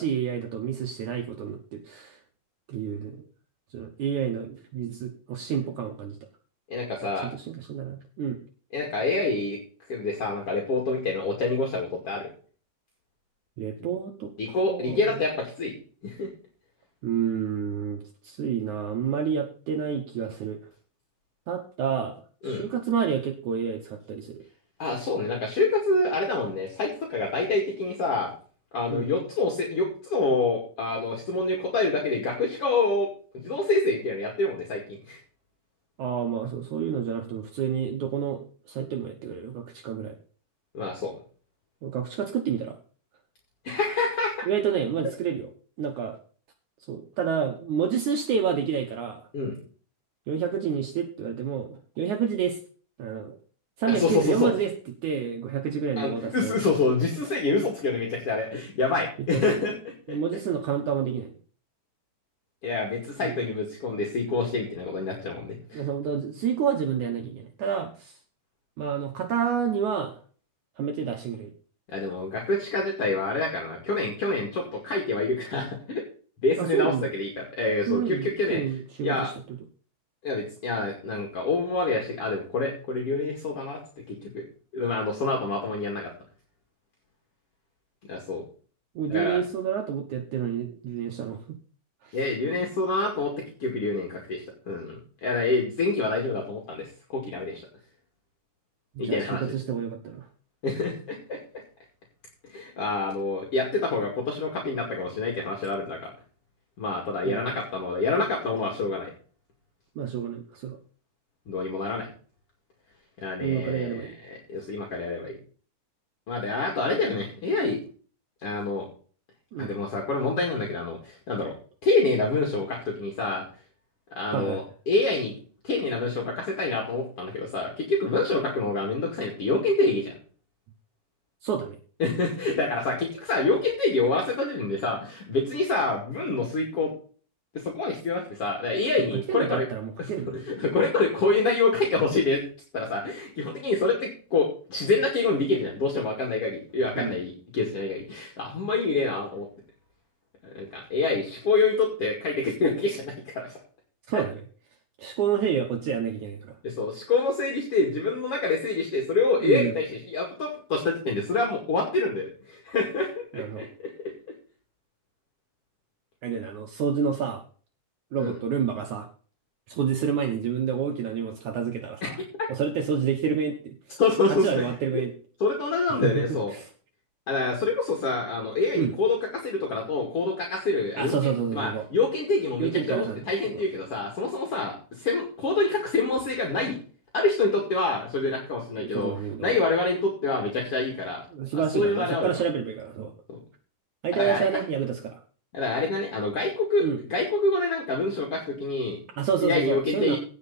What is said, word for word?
エーアイ だとミスしてないことになってるっていう、その エーアイ の技術の進歩感を感じた。え、なんかさ、うん、え、なんか エーアイ でさ、なんかレポートみたいなお茶濁したことってある？レポート？理工、理系だとやっぱきつい。うーん、きついな。あんまりやってない気がする。ただ、就活周りは結構 エーアイ 使ったりする。あ、そうね。なんか就活、あれだもんね。サイトとかが大々的にさ、あの、よっつのせ、よっつの、あの質問に答えるだけで学習化を自動生成っていうのやってるもんね、最近。ああ、まあそう、そういうのじゃなくても、普通にどこのサイトでもやってくれる。学知化ぐらい。まあそう。学知化作ってみたら。意外とね、まだ作れるよ。なんか、そう。ただ、文字数指定はできないから、うん、よんひゃくじにしてって言われても、よんひゃくじです。あのさんびゃくきゅうじゅうよん文字ですって言って、ごひゃくじぐらいのもの出す。そうそう、実数制限嘘つけるのめちゃくちゃあれ。やばい。文字数のカウンターもできない。いや、別サイトにぶち込んで遂行してみたいなことになっちゃうもんね。遂行は自分でやらなきゃいけない。ただ、まあ、あの型にははめて出してくれる。いや、でも、学知化自体はあれだからな、去年、去年ちょっと書いてはいるから、ベースで直すだけでいいから。えー、そう、去年、いや、いや、別に、いや、なんか、応募までやして、あ、でもこれ、これ、流麗そうだなっつって結局、あのその後まともにやんなかった。いや、そう。流麗そうだなと思ってやってるのに、留年したの。え、留年そうだなと思って結局留年確定した。うん。いや、え、前期は大丈夫だと思ったんです。後期ダメでした。みたいな話。就活してもよかったな。あ、あの、やってた方が今年の糧になったかもしれないって話はあるんだが、まあ、ただ、やらなかったのは、やらなかったものはしょうがない。まあ、しょうがない。そう。どうにもならない。いやね、今からやればいい。要するに今からやればいい。まあ、で、あとあれだよね。エーアイ、あの、あ、でもさ、これ問題なんだけど、あの、なんだろう、丁寧な文章を書くときにさ、あの、はい、エーアイ に丁寧な文章を書かせたいなと思ったんだけどさ、結局文章を書くのがめんどくさいのって要件定義じゃん。そうだね。だからさ、結局さ、要件定義を終わらせた時点でさ、別にさ、文の遂行ってそこまで必要なくてさ、エーアイ にこれからこれからこういう内容を書いてほしいでって言ったらさ、基本的にそれってこう自然な敬語にできるじゃん。どうしても分かんない限り、分かんないケースじゃない限り、あんまり意味ねえなと思って。なんか エーアイ 思考用にとって書いてくれるわけじゃないからさ。そうだね。思考の整理はこっちでやんなきゃいけないから。で、そう、思考の整理して、自分の中で整理して、それを エーアイ に対してアウトプットした時点で、それはもう終わってるんだよね。あれね、あの、掃除のさ、ロボット、ルンバがさ、掃除する前に自分で大きな荷物片付けたらさ、それって掃除できてるねって。そうそうそう。はちわり終わってるねって。それと同じなんだよね、そう。あ、だからそれこそさ、あの エーアイ にコード書かせるとかだと、コード書かせる、まあ、要件定義もめちゃくちゃ多くて大変って言うけどさ、そもそもさ、コードに書く専門性がない、ある人にとってはそれで楽かもしれないけど、ない我々にとってはめちゃくちゃいいから、そういうのから調べればいいから、そう。相手の野菜ね、役立つから。だからあれだね、あの外国、外国語でなんか文章を書くときに、エーアイ に要件定義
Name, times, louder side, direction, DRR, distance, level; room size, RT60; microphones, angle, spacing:
voice 1, 0.0-2.2 2.7-3.3 3.7-6.2 7.0-8.4 13.6-15.2 17.0-20.6 21.5-22.2 22.4-24.4 28.9-29.1 36.0-40.2 41.8-42.8 44.5-45.5 45.8-46.2 46.9-49.2 50.3-52.6 53.0-53.4 53.8-54.7 55.0-56.6 59.2-59.4 60.1-61.3 63.2-63.4 65.7-68.1 68.8-70.1 70.8-71.5 76.6-77.1 77.9-79.6 89.0-91.6 92.0-92.2 99.0-100.3 107.2-107.6 110.0-110.8 113.4-114.2 119.5-119.7 124.3-124.6 131.4-131.8 139.3-140.4 147.0-147.1 154.1-154.4 155.0-156.6 159.4-159.7 163.3-163.7 166.2-167.4 168.1-169.1 169.7-172.2 172.5-174.0 174.3-175.1 175.9-176.7 178.7-178.9 181.0-181.9 182.6-183.6 188.8-189.6 191.3-193.1 194.0-195.2 196.8-197.0 199.2-200.2, right 8 dB, 80° right, 4 dB, 1.7 m, -29 dB
voice 2, 6.7-7.3 8.7-9.6 9.9-12.3 13.8-13.9 14.4-15.7 16.0-16.3 22.4-22.6 24.8-28.3 28.7-33.1 33.3-35.2 40.7-41.2 43.6-44.5 49.3-49.5 53.9-54.5 56.0-60.2 62.6-65.8 71.9-76.0 76.4-78.6 79.0-79.3 80.2-83.8 84.1-84.4 84.7-86.1 88.1-88.4 89.1-89.4 92.1-93.3 93.6-95.0 95.2-97.6 99.0-99.4 100.6-101.4 102.5-106.1 106.8-109.1 111.5-112.1 113.2-115.4 116.3-117.8 118.4-118.9 119.6-121.5 121.8-123.4 124.2-125.3 125.6-130.1 132.0-136.9 137.5-139.7 140.0-140.1 140.5-142.4 142.7-149.5 150.5-153.5 154.1-154.2 156.6-164.1 168.2-168.4 172.4-172.5 174.0-174.6 174.9-175.0 175.4-176.5 177.3-186.8 187.1-189.1 189.4-191.2 191.7-192.3 193.3-193.4 194.1-194.5 195.5-199.0 199.4-200.2, left 3 dB, 40° left, 0 dB, 2.4 m, -27 dB
17.0 x 6.5 x 4.2 m, 0.40 s
omnidirectional pair, 5.2 m